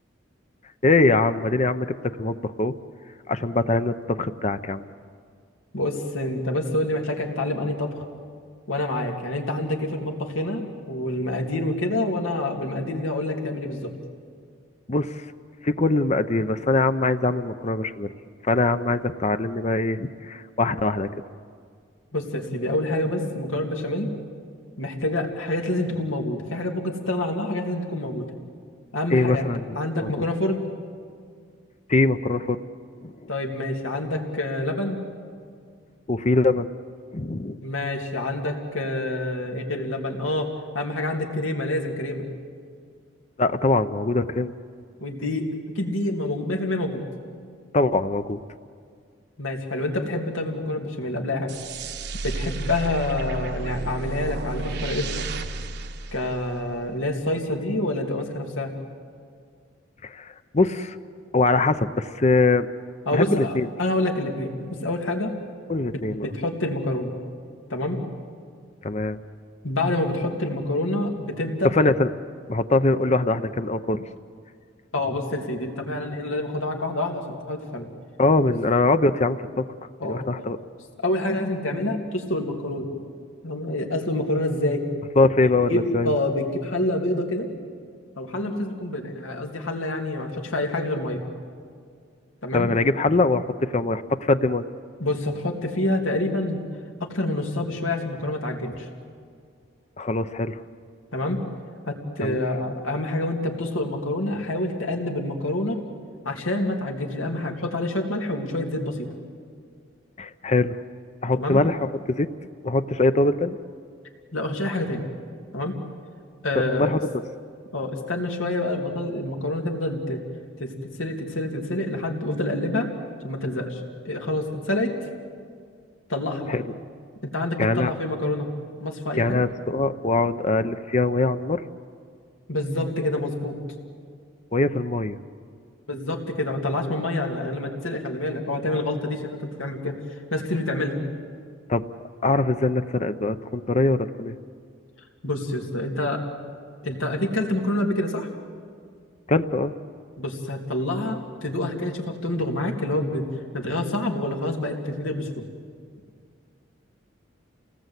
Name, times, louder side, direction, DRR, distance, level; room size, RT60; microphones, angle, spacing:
voice 1, 0.8-1.9 2.2-2.7 3.3-4.8 14.9-15.2 15.6-18.1 18.4-21.1 29.1-30.2 31.9-32.6 33.0-33.3 36.1-36.7 37.1-37.6 43.4-44.5 47.7-48.4 60.0-61.0 61.3-62.7 63.1-63.7 65.7-66.3 68.8-69.2 71.7-72.1 72.5-74.0 78.2-79.6 80.0-80.6 85.2-86.1 92.5-94.7 100.0-100.6 102.2-102.4 110.2-110.8 111.2-112.3 112.6-113.6 116.5-117.0 126.5-126.6 127.6-127.9 129.2-131.6 134.5-135.2 141.7-141.8 142.2-144.4 149.3-149.7, left 2 dB, 35° left, 11 dB, 0.7 m, -22 dB
voice 2, 5.7-8.0 8.7-13.9 22.1-24.1 24.8-28.3 28.9-29.5 29.7-30.6 33.3-35.0 37.6-42.3 45.0-45.5 45.7-47.0 49.4-51.5 52.2-55.2 56.1-58.7 63.1-65.3 65.9-67.1 67.7-68.0 69.6-71.7 74.9-77.9 80.0-80.2 81.0-82.9 83.4-84.8 85.7-87.5 88.2-91.2 92.4-92.7 95.0-96.6 97.0-98.8 101.1-101.4 101.9-105.8 106.2-109.1 111.3-111.6 114.3-115.0 115.5-115.7 116.4-116.9 117.7-120.2 120.6-120.7 121.0-122.9 123.2-124.9 126.1-126.5 127.2-128.5 128.8-129.4 132.5-133.6 135.9-140.0 140.3-141.0 145.2-146.2 146.8-148.3 150.2-153.2 153.5-155.5, left 1 dB, 90° left, 2 dB, 2.9 m, -27 dB
sound 1, 51.5-56.8, right 3 dB, 55° right, 1.0 m, -32 dB
28.5 x 18.5 x 8.3 m, 2.1 s
head